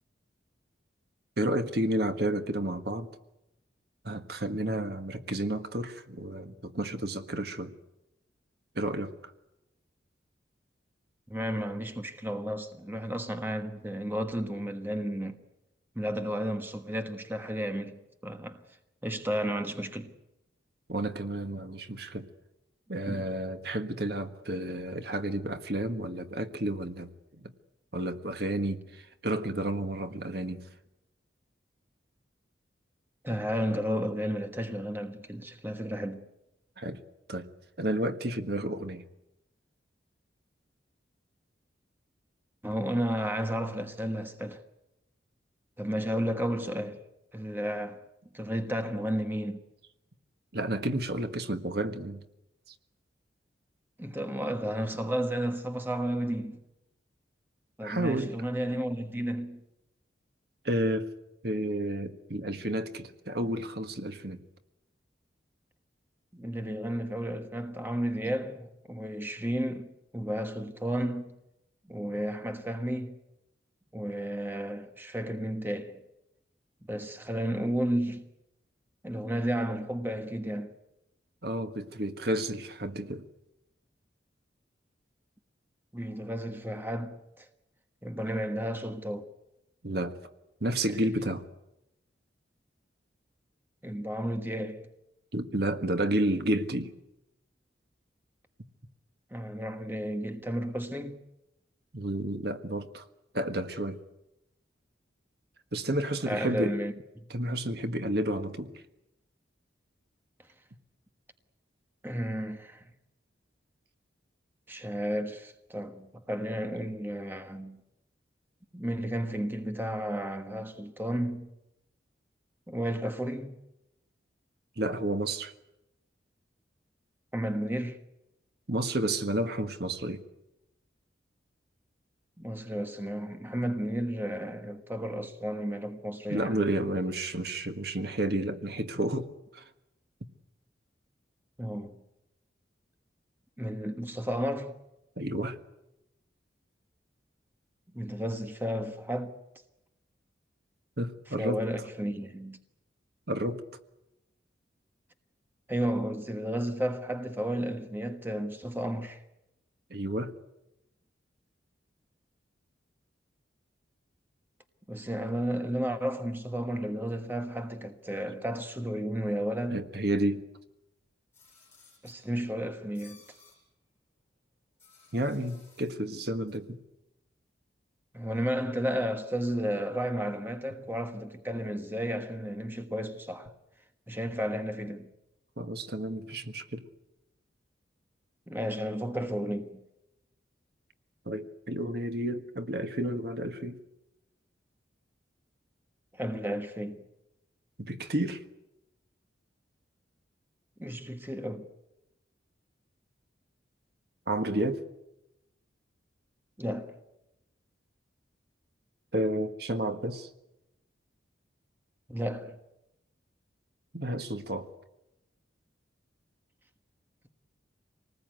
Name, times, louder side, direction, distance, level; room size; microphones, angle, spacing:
voice 1, 1.4-3.1 4.0-7.7 8.7-9.1 20.9-22.3 22.9-27.5 27.9-30.6 36.8-37.0 37.3-37.5 37.8-39.0 50.5-52.2 57.8-58.3 60.6-61.1 61.4-64.4 81.4-83.3 89.8-90.2 90.6-91.4 95.3-96.9 101.9-103.0 103.3-104.0 105.7-106.7 107.3-108.8 124.8-125.5 128.7-130.2 136.3-139.6 145.2-145.6 151.0-151.6 153.3-153.6 159.9-160.4 169.7-170.4 175.1-176.8 185.6-186.8 191.2-193.8 197.8-198.4 204.3-204.8 209.1-210.3 213.9-214.7, right 1 dB, 60° right, 1.6 m, -31 dB
voice 2, 11.3-15.4 15.9-18.6 19.0-20.1 23.1-23.2 33.2-36.3 42.6-44.6 45.8-47.0 47.3-48.0 48.3-49.6 54.0-56.6 57.8-59.6 66.3-69.9 70.1-71.3 71.9-73.1 73.9-76.0 76.8-78.3 79.0-80.7 85.9-87.5 88.0-89.3 93.8-94.9 99.3-101.2 106.3-107.3 112.0-112.9 114.7-117.8 118.7-121.5 122.7-123.6 127.3-128.0 132.4-136.7 141.6-142.0 143.6-144.8 147.9-149.4 151.4-152.6 155.7-159.2 164.9-169.8 172.0-173.2 178.1-183.5 184.1-185.1 188.5-189.8 196.1-197.1 200.8-201.7 206.6-207.0 212.1-212.6, equal, 10° right, 1.3 m, -33 dB
sound 1, 171.3-172.2 172.9-173.6 174.8-175.9 176.5-176.6, left 5 dB, 10° left, 7.9 m, -58 dB
26.0 x 19.5 x 9.2 m
head